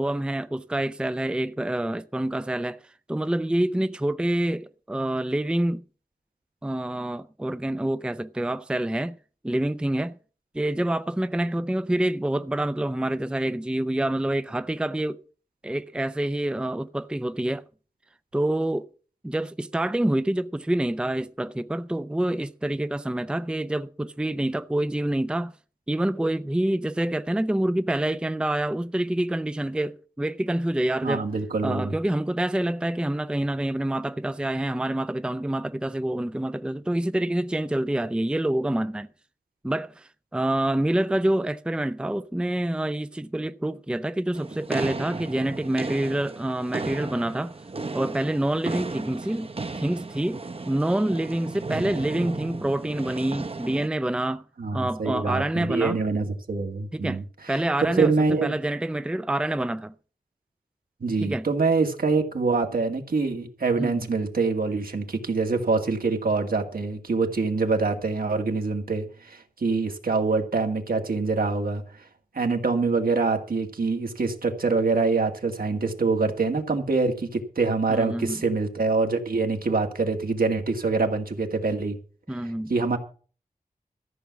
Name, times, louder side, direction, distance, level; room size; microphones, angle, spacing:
voice 1, 0.0-2.8 3.1-5.8 6.6-9.2 9.4-10.2 10.5-15.2 15.6-17.6 18.3-18.9 19.2-25.5 25.9-31.3 31.6-39.1 39.6-47.5 47.9-49.5 49.7-54.4 54.7-56.0 56.9-57.2 57.5-58.1 58.4-59.9 61.2-61.5 63.8-64.1 77.9-78.4 82.3-82.7, right 1 dB, 5° right, 0.5 m, -27 dB
voice 2, 31.0-31.9 54.6-57.2 57.9-58.5 61.0-71.8 72.3-82.0 82.7-83.0, right 4 dB, 80° right, 2.1 m, -25 dB
sound 1, 44.3-53.9, right 3 dB, 40° right, 0.9 m, -34 dB
14.0 x 6.1 x 8.2 m
wide cardioid pair, 85°, 15 cm